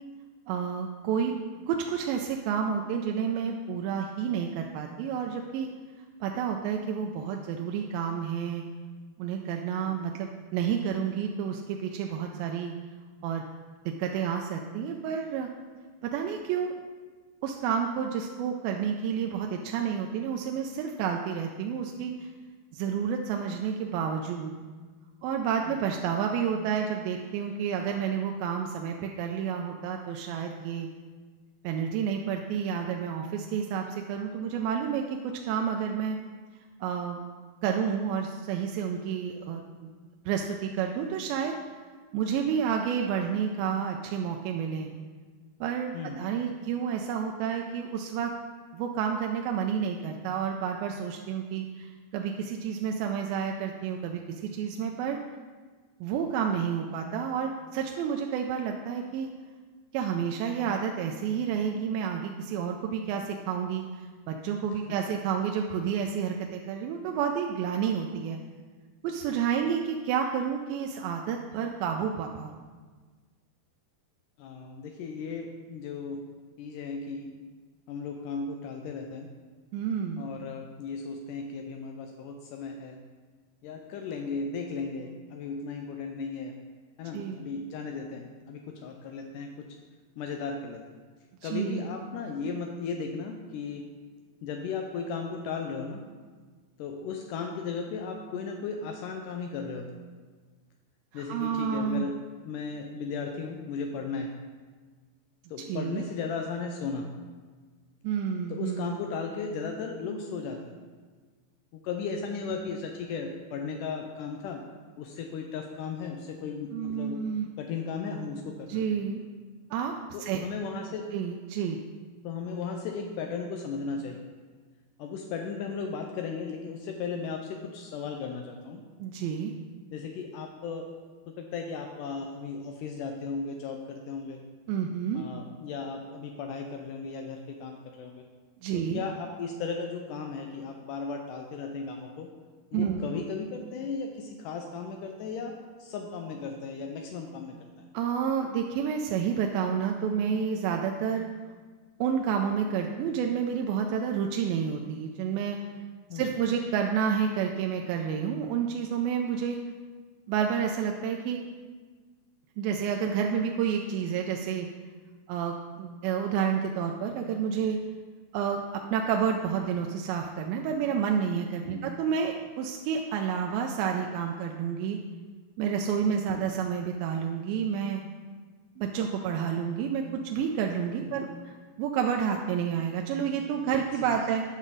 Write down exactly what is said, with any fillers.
अ, कोई कुछ-कुछ ऐसे काम होते हैं जिन्हें मैं पूरा ही नहीं कर पाती और जबकि पता होता है कि वो बहुत ज़रूरी काम हैं, उन्हें करना मतलब नहीं करूँगी तो उसके पीछे बहुत सारी और दिक्कतें आ सकती हैं। पर पता नहीं क्यों उस काम को जिसको करने के लिए बहुत इच्छा नहीं होती ना, उसे मैं सिर्फ़ टालती रहती हूँ, उसकी ज़रूरत समझने के बावजूद। और बाद में पछतावा भी होता है जब देखती हूँ कि अगर मैंने वो काम समय पे कर लिया होता तो शायद ये पेनल्टी नहीं पड़ती, या अगर मैं ऑफ़िस के हिसाब से करूँ तो मुझे मालूम है कि कुछ काम अगर मैं अ, करूँ और सही से उनकी अ, प्रस्तुति कर दूँ तो शायद मुझे भी आगे बढ़ने का अच्छे मौके मिलें। पर हुँ। पता नहीं क्यों ऐसा होता है कि उस वक़्त वो काम करने का मन ही नहीं करता और बार-बार सोचती हूँ कि कभी किसी चीज़ में समय ज़ाया करती हूँ, कभी किसी चीज़ में, पर वो काम नहीं हो पाता। और सच में मुझे कई बार लगता है कि क्या हमेशा ये आदत ऐसे ही रहेगी? मैं आगे किसी और को भी क्या सिखाऊँगी? बच्चों को भी क्या सिखाऊँगी जब खुद ही ऐसी हरकतें कर रही हूँ? तो बहुत ही ग्लानि होती है। कुछ सुझाएँगी कि क्या करूँ कि इस आदत पर काबू पा पाऊँ? अ, देखिए ये जो चीज़ है कि हम लोग काम को टालते रहते हैं हुँ। और ये सोचते हैं कि अभी हमारे पास बहुत समय है या कर लेंगे, देख लेंगे, अभी उतना इम्पोर्टेंट नहीं है, है ना? जी, अभी जाने देते हैं, अभी कुछ और कर लेते हैं, कुछ मज़ेदार कर लेते हैं। कभी भी जी। आप ना ये मत ये देखना कि जब भी आप कोई काम को टाल रहे हो ना, तो उस काम की जगह पे आप कोई ना कोई आसान काम ही कर रहे होते हो। जैसे कि ठीक है, हाँ, अगर मैं विद्यार्थी हूँ, मुझे पढ़ना है, तो पढ़ने जी। से ज़्यादा आसान है सोना। तो हुँ, उस काम को हुँ। टाल के ज़्यादातर लोग सो जाते हैं। वो कभी ऐसा नहीं हुआ कि अच्छा ठीक है, पढ़ने का काम था, उससे कोई टफ़ काम है, उससे कोई मतलब हुँ, कठिन काम है, हम उसको कर रहे हैं। जी। आप तो सही हमें वहाँ से जी, जी। तो हमें वहाँ से एक पैटर्न को समझना चाहिए। अब उस पैटर्न पे हम लोग बात करेंगे, लेकिन उससे पहले मैं आपसे कुछ सवाल करना चाहता हूँ। जी। जैसे कि आप हो सकता है कि आप अ, अभी ऑफ़िस जाते होंगे, जॉब करते होंगे हुँ, हुँ। अ, या आप अभी पढ़ाई कर रहे होंगे या घर के काम कर रहे होंगे। तो जी। क्या आप इस तरह का जो काम है कि आप बार-बार टालते रहते हैं कामों को, वो हुँ। कभी-कभी करते हैं या किसी ख़ास काम में करते हैं या सब काम में करते हैं या मैक्सिमम काम में करते हैं? अ, देखिए मैं सही बताऊँ ना तो मैं ये ज़्यादातर उन कामों में करती हूँ जिनमें मेरी बहुत ज़्यादा रुचि नहीं होती, जिनमें सिर्फ़ हुँ, मुझे करना है करके मैं कर रही हूँ। उन चीज़ों में मुझे बार-बार ऐसा लगता है कि जैसे अगर घर में भी कोई एक चीज़ है, जैसे अ अ, उदाहरण के तौर पर अगर मुझे अ, अपना कबर्ड बहुत दिनों से साफ़ करना है पर मेरा मन नहीं है करने का, तो मैं उसके अलावा सारे काम कर लूँगी। मैं रसोई में ज़्यादा समय बिता लूँगी, मैं बच्चों को पढ़ा लूँगी, मैं कुछ भी कर लूँगी, पर हुँ, वो कबर्ड हाथ में नहीं आएगा। चलो ये तो घर की समझ बात है।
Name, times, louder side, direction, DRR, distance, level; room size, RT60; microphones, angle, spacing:
voice 1, 0.5-1.3 1.7-5.7 6.2-8.6 9.2-12.7 13.2-13.4 14.0-15.5 16.0-16.7 17.4-22.3 22.7-24.5 25.2-30.9 31.6-36.2 36.8-37.2 37.6-39.6 40.3-41.6 42.1-44.9 45.6-48.3 48.7-54.2 54.5-55.2 56.0-59.3 59.9-63.9 64.3-68.4 69.0-72.6 79.7-80.2 87.1-87.4 91.4-91.9 101.1-102.1 105.7-106.0 108.0-109.0 116.7-117.5 118.7-119.3 119.7-119.9 120.2-120.4 121.1-121.8 129.0-129.5 134.7-135.3 138.6-139.0 142.7-143.1 147.9-151.3 152.0-155.6 156.1-159.6 160.3-161.4 162.6-164.7 165.3-167.8 168.3-175.0 175.6-178.0 178.8-181.5 181.8-184.4, right 7 dB, 80° right, 2 dB, 2.3 m, -30 dB
voice 2, 45.9-46.3 74.4-76.2 76.6-77.3 77.9-79.3 80.2-83.0 83.6-86.5 87.0-89.7 90.2-90.8 91.4-93.8 94.4-96.0 96.8-99.8 101.1-104.3 105.5-107.1 108.5-110.6 111.8-114.6 115.0-117.2 117.6-118.9 120.1-121.1 122.2-124.2 125.0-128.8 129.9-130.8 131.4-134.4 135.1-138.2 138.7-142.3 142.7-145.5 145.8-147.6 156.1-156.3 171.7-171.9 176.3-176.4 181.0-181.2 184.0-184.2, left 5 dB, 90° left, 3 dB, 1.8 m, -36 dB
9.8 x 6.3 x 3.9 m, 1.4 s
omnidirectional pair, 4.3 m